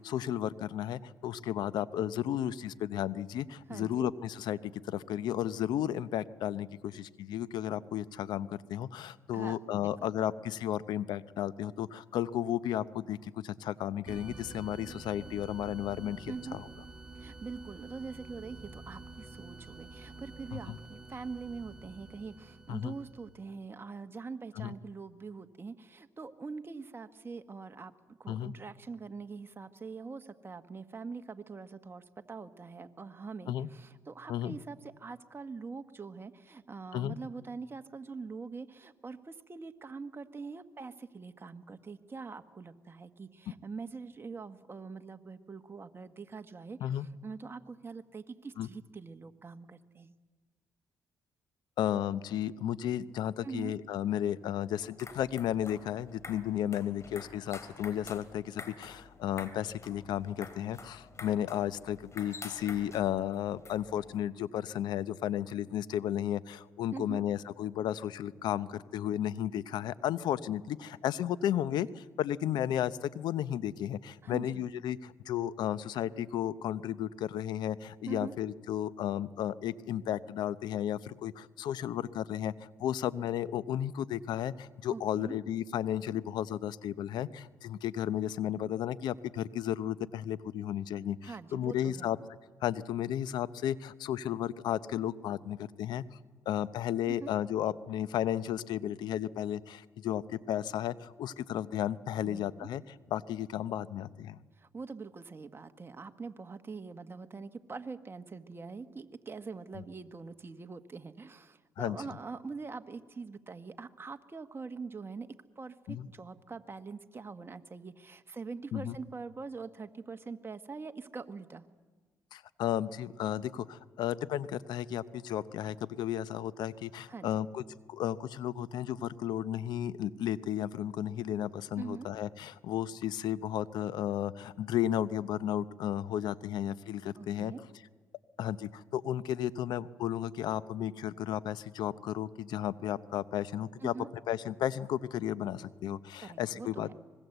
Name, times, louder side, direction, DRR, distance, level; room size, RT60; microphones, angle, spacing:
voice 1, 0.0-16.7 20.5-20.8 22.7-23.0 24.6-24.7 28.3-28.5 33.5-33.7 34.3-34.6 36.9-37.2 46.8-47.1 48.6-48.7 51.8-92.2 92.6-96.0 96.5-102.8 103.1-104.4 111.8-112.0 115.9-116.1 118.7-119.0 122.3-127.6 127.9-137.5 138.4-143.9 144.3-147.0, left 11 dB, 80° left, 16 dB, 0.8 m, -33 dB
voice 2, 3.7-4.1 9.3-10.1 16.3-16.6 17.1-50.1 53.4-53.7 66.9-67.2 74.2-74.6 78.1-78.4 84.9-85.4 91.2-92.1 97.1-97.3 102.2-102.7 104.6-115.3 115.5-121.6 127.1-127.3 131.8-132.1 137.2-137.6 143.8-144.1 146.2-146.9, right 4 dB, 35° right, 8 dB, 1.6 m, -44 dB
sound 1, 14.1-23.4, right 3 dB, 15° right, 5.5 m, -49 dB
sound 2, 54.8-64.2, left 4 dB, 40° left, 3.1 m, -49 dB
25.0 x 20.5 x 8.1 m, 1.3 s
supercardioid pair, 60°, 7 cm